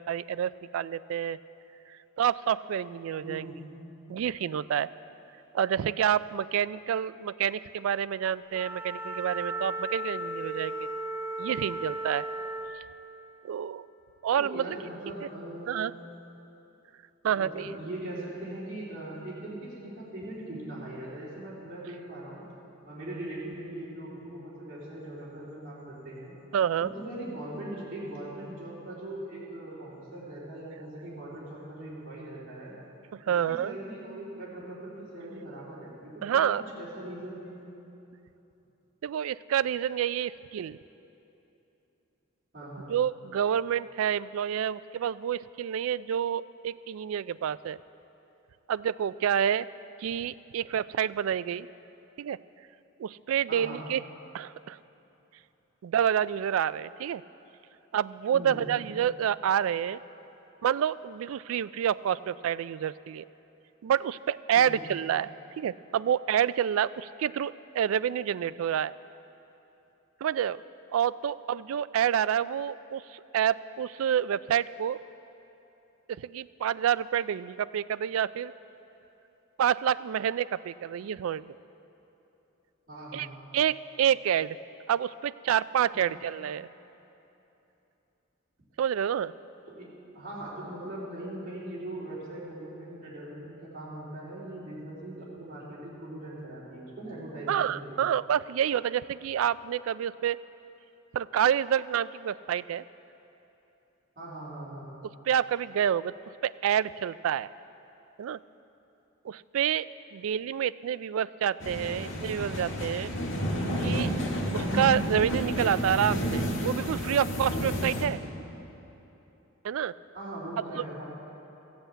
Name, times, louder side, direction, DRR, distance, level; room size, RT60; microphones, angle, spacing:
voice 1, 0.0-1.4 2.2-3.5 4.1-4.9 5.5-10.9 11.4-12.2 13.4-13.9 14.2-14.8 15.7-15.9 17.2-17.7 26.5-26.9 33.3-33.7 36.2-36.6 39.0-40.8 42.9-47.8 48.7-49.7 50.0-51.7 52.2-52.4 53.0-54.0 54.3-54.8 55.8-57.2 57.9-60.0 60.6-63.2 63.8-65.3 65.6-68.9 70.2-70.6 70.9-75.0 76.2-78.5 79.6-81.6 83.1-83.3 83.5-84.6 84.9-86.7 88.8-89.3 97.5-100.4 101.1-102.8 105.3-106.1 106.4-107.5 108.2-108.4 109.2-109.9 110.1-113.1 113.8-114.1 114.5-118.2 119.6-119.9, right 9 dB, 80° right, 18 dB, 0.3 m, -28 dB
voice 2, 3.2-3.5 14.4-16.0 17.3-22.4 22.9-26.4 26.8-32.7 33.3-37.6 42.5-42.9 53.5-53.8 58.3-58.6 64.5-64.9 82.9-83.4 85.9-86.1 89.7-98.0 104.2-104.9 120.1-121.0, right 1 dB, 45° right, -9 dB, 3.6 m, -40 dB
Wind instrument woodwind instrument, 8.5-12.8, right 1 dB, 10° right, 0.5 m, -35 dB
suburban train, 111.6-118.1, equal, 65° left, 1.6 m, -30 dB
15.0 x 7.9 x 8.1 m, 3.0 s
head